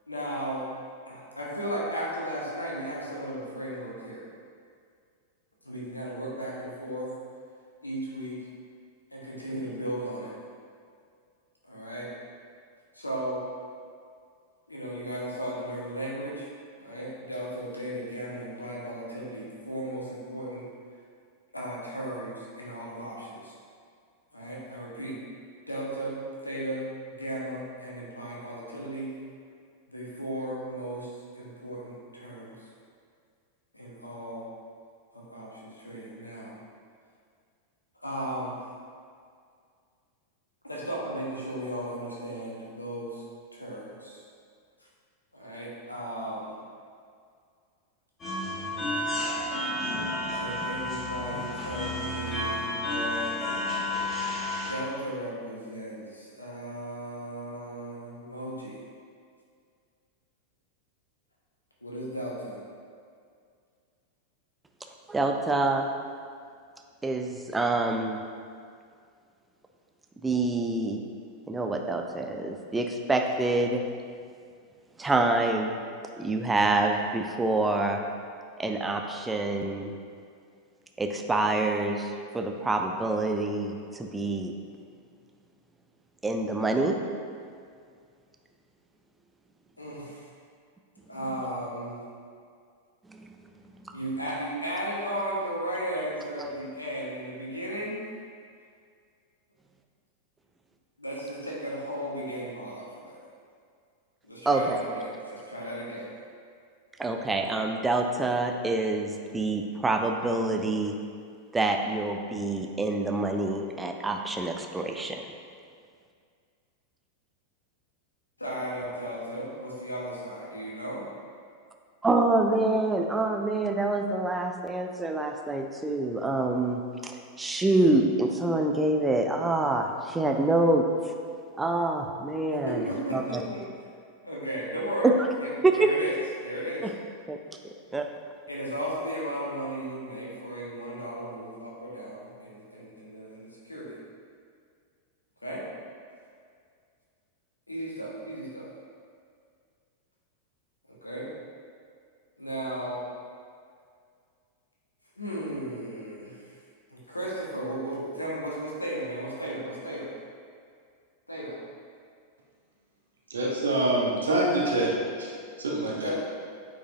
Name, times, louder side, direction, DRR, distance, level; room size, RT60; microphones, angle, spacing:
voice 1, 0.1-0.7 1.1-4.2 5.6-7.1 7.8-8.5 9.1-10.3 11.6-12.1 12.9-13.5 14.7-16.5 16.8-20.6 21.5-23.5 24.3-25.2 25.7-29.2 29.9-32.6 33.7-34.5 35.1-36.6 38.0-38.6 40.6-43.2 43.5-44.2 45.3-46.6 50.3-53.5 54.7-58.8 61.8-62.6 89.8-90.3 91.1-92.0 93.9-98.0 101.0-103.2 104.2-106.1 118.4-121.1 132.6-133.6 134.2-135.1 135.4-136.1 136.4-136.9 138.5-144.0 145.4-145.6 147.7-148.7 151.0-151.3 152.4-153.0 155.2-156.5 156.9-160.1 161.3-161.6 165.8-166.2, right 1 dB, 85° left, -4 dB, 1.3 m, -35 dB
sound 1, 48.2-54.7, left 1 dB, 25° left, 1.6 m, -31 dB
voice 2, 65.1-65.9 67.0-68.2 70.2-71.0 71.5-73.8 75.0-75.8 76.2-78.0 78.6-79.9 81.0-84.5 86.2-87.0 93.2-93.3 104.5-104.8 107.0-111.0 111.5-115.2 122.0-130.9 131.6-132.8 133.1-133.4 135.0-135.1 135.6-135.9 136.8-136.9 137.3-137.4 137.9-138.1, right 2 dB, 10° right, 3 dB, 0.5 m, -26 dB
voice 3, 163.3-164.9 165.2-165.3 165.6-166.1, right 2 dB, 70° right, -3 dB, 1.2 m, -25 dB
8.8 x 4.8 x 2.7 m, 2.2 s
figure-of-eight pair, 90°, 0 cm